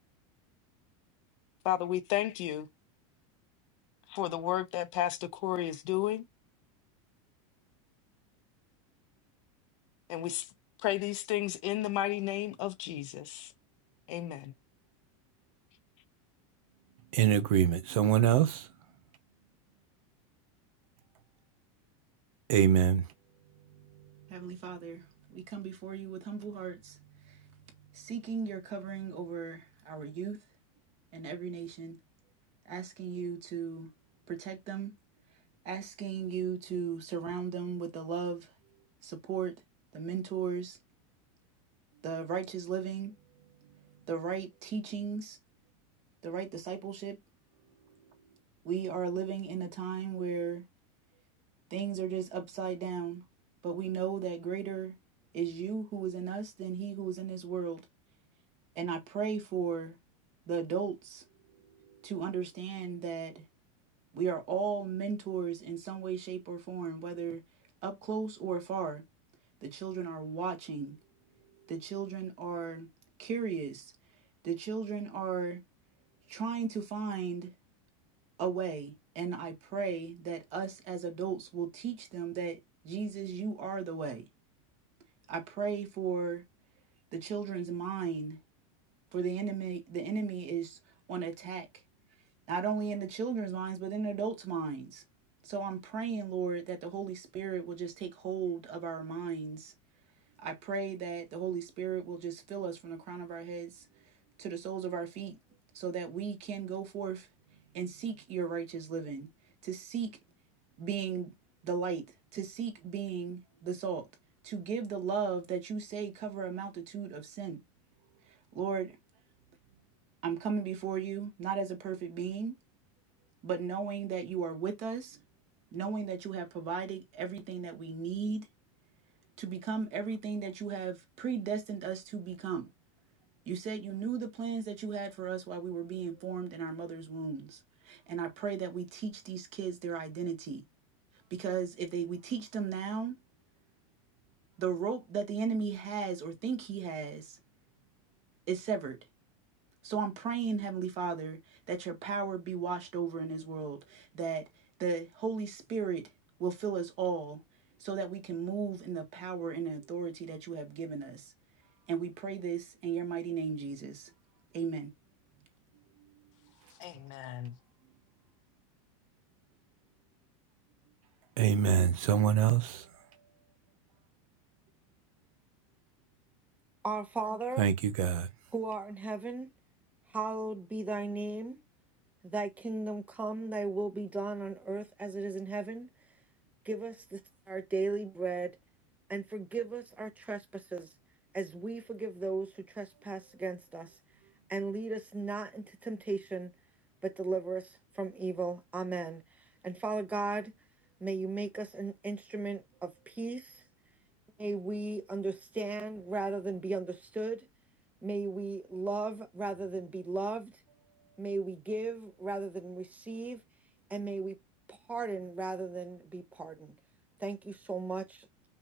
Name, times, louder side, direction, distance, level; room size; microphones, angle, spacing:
voice 1, 1.6-2.7 4.1-6.2 10.1-10.5 10.8-13.5 14.1-14.5 166.8-167.5, left 13 dB, 65° left, 0.8 m, -33 dB
voice 2, 17.1-18.7 22.5-23.1 171.4-172.9 177.6-178.3, right 9 dB, 80° right, 0.8 m, -25 dB
voice 3, 24.3-25.0 25.3-27.0 27.9-30.4 31.1-32.0 32.6-33.9 34.3-34.9 35.6-38.5 39.0-39.5 39.9-40.8 42.0-43.1 44.1-45.4 46.2-47.2 48.6-50.6 51.7-53.2 53.6-55.0 55.3-57.8 58.7-60.0 60.5-61.2 62.0-63.4 64.1-67.4 67.8-69.0 69.6-71.0 71.7-72.9 73.2-73.9 74.4-75.6 76.3-77.5 78.4-82.6 82.8-84.2 85.3-86.4 87.1-88.4 89.1-90.8 91.1-91.7 92.5-95.0 95.4-99.7 100.4-103.8 104.4-105.4 105.7-107.3 107.7-109.3 109.6-110.1 110.8-111.3 111.6-112.0 112.3-114.1 114.4-117.6 118.5-119.0 120.2-122.6 123.4-125.2 125.7-128.5 129.4-132.7 133.5-140.6 141.3-143.2 144.6-147.4 148.5-149.0 149.8-154.5 154.8-156.1 156.4-157.4 157.8-161.3 161.9-164.1 164.5-164.9, right 6 dB, 40° right, 1.5 m, -36 dB
voice 4, 176.8-177.6 178.5-179.5 180.1-181.6 182.2-185.9 186.6-187.2 187.5-188.6 189.1-190.9 191.3-194.0 194.5-196.5 197.0-200.5 201.0-203.6 204.4-207.5 208.0-210.5 211.2-213.4 213.9-214.4 214.7-216.7 217.2-218.3, right 3 dB, 10° right, 0.8 m, -36 dB
5.4 x 2.4 x 2.9 m
supercardioid pair, 145°, 17 cm